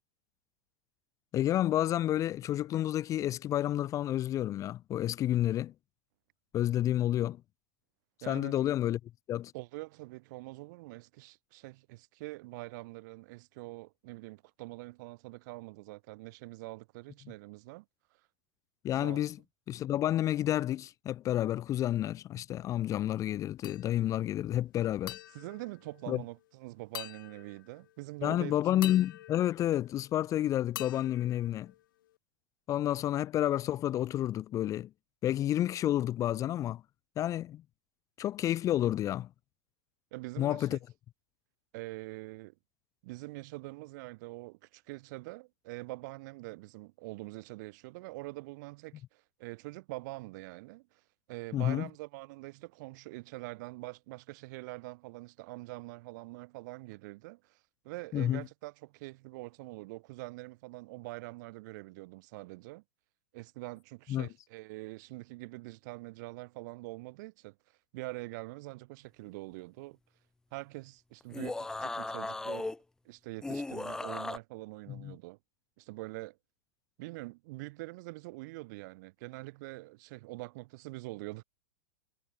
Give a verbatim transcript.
Egemen, bazen böyle çocukluğumuzdaki eski bayramları falan özlüyorum ya. O eski günleri özlediğim oluyor. Sende Yani de oluyor mu öyle bir hissiyat? oluyor tabii ki, olmaz olur mu? Eski ş- şey eski bayramların, eski o ne bileyim kutlamaların falan tadı kalmadı zaten. Neşemizi aldıkları için elimizden. Şu Yani an biz işte babaanneme giderdik hep beraber, kuzenler, işte amcamlar gelirdi, dayımlar gelirdi hep beraber. sizin de mi toplanma Evet. noktanız babaannenin eviydi? Bizim de Yani öyleydi çünkü. babaannem, evet evet, Isparta'ya giderdik babaannemin evine. Ondan sonra hep beraber sofrada otururduk böyle. Belki yirmi kişi olurduk bazen ama yani çok keyifli olurdu ya. Ya bizim de Muhabbet şey eee, bizim yaşadığımız yerde, o küçük ilçede, eee, babaannem de bizim olduğumuz ilçede yaşıyordu ve orada bulunan tek eee, çocuk babamdı yani. Eee, Hı hı. bayram zamanında işte komşu ilçelerden, baş- başka şehirlerden falan işte amcamlar, halamlar falan gelirdi. Ve Hı eee, hı. gerçekten çok keyifli bir ortam olurdu. O kuzenlerimi falan o bayramlarda görebiliyordum sadece. Eskiden çünkü şey Evet. eee, şimdiki gibi dijital mecralar falan da olmadığı için bir araya gelmemiz ancak o şekilde oluyordu. Herkes işte büyüklü küçüklü çocuklu Wow. işte yetişkinler Wow. oyunlar falan oynanıyordu. İşte böyle bilmiyorum, büyüklerimiz de bize uyuyordu yani. Genellikle şey odak noktası biz oluyorduk.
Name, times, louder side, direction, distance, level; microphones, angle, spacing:
voice 1, 1.3-5.7 6.5-7.4 8.3-9.0 9.3-9.5 18.8-19.4 19.7-25.2 26.1-26.2 28.2-31.7 32.7-34.9 35.2-36.8 37.2-37.6 38.2-39.3 40.4-40.8 51.5-51.9 58.1-58.4 64.1-64.3 74.9-75.1, left 12 dB, 30° left, 0.7 m, -30 dB
voice 2, 8.2-8.6 9.5-17.8 19.0-19.2 25.3-28.6 40.1-40.8 41.7-42.5 43.0-51.0 51.3-57.6 57.8-62.8 63.3-67.6 67.9-70.0 70.5-72.7 73.0-75.4 75.8-76.4 77.0-81.4, right 22 dB, 55° right, 6.7 m, -44 dB
sound 1, 23.6-24.2 25.1-26.5 26.9-28.0 28.8-30.3 30.8-32.2, left 14 dB, 70° left, 2.8 m, -46 dB
sound 2, 71.2-72.8 73.4-74.4, left 2 dB, 5° left, 0.4 m, -36 dB
hypercardioid pair, 125°, 11 cm